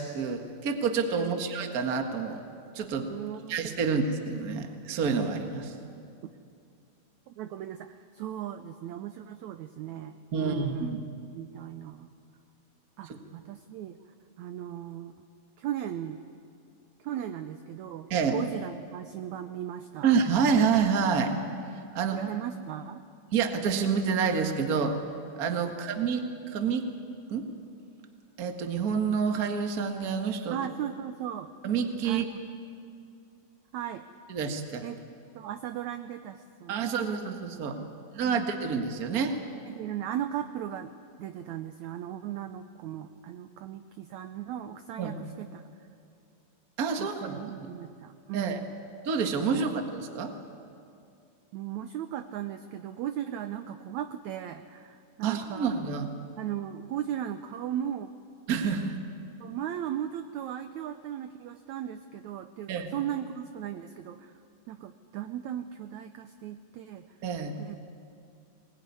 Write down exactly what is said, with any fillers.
く、結構ちょっと面白いかなとも、ちょっと期待してるんですけどね。そういうのがあります。あ、ごめんなさい。そうですね。面白そうですね。ううん。ん、みたいな。あ、そ私、あの、去年、去年なんですけど、えゴジラのえ。配信版見ましあ、た。はいはいはい。あの、見られました？いや、私見てないですけど、あの、神、神、んえっと、日本の俳優さんであの人、あ、そうそうそう。神あ、木はい。がした。えっと、朝ドラに出た人あ、そうそうそうそうそう。のが出てるんですよね。出てるね。あのカップルが出てたんですよ。あの女の子も、あの神木さんの奥さん役してたあ、そうなの。人が出てました。うん。ええ。どうでしょう面白かったですか？もう面白かったんですけど、ゴジラなんか怖くて、なあ、んそうなんか、だ。あの、ゴジラの顔も、前はもうちょっと愛嬌あったような気がしたんですけど、っていうか、そんなに詳しくないんですけど、なんかだんだん巨大化していって、ええ。で、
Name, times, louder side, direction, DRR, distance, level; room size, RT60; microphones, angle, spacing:
voice 1, 0.0-2.4 2.7-3.1 3.5-5.7 10.3-11.1 13.1-13.2 18.1-18.4 20.0-21.3 21.9-22.2 23.3-25.0 25.4-26.2 26.5-26.9 27.3-27.5 28.4-30.6 31.6-32.2 34.3-34.8 36.7-37.7 38.1-39.3 45.0-45.2 46.8-47.4 48.3-48.6 49.0-50.3 55.2-56.1 58.5-59.0 62.7-62.9 67.2-67.5, right 6 dB, 40° right, 5 dB, 1.3 m, -28 dB
voice 2, 1.2-1.5 3.1-3.7 6.2-6.3 7.3-11.1 11.3-12.1 13.0-14.0 14.4-15.1 15.6-16.2 17.0-20.1 22.1-23.0 25.6-26.0 30.5-31.5 32.0-32.4 33.7-34.1 34.8-35.0 35.3-37.2 37.6-37.9 38.2-38.5 39.6-40.9 41.2-45.9 47.0-48.8 49.5-49.7 51.5-55.8 56.4-58.1 59.4-64.3 64.7-67.2 67.6-67.8, right 10 dB, 80° right, 9 dB, 1.7 m, -37 dB
22.5 x 20.0 x 9.6 m, 2.5 s
omnidirectional pair, 4.1 m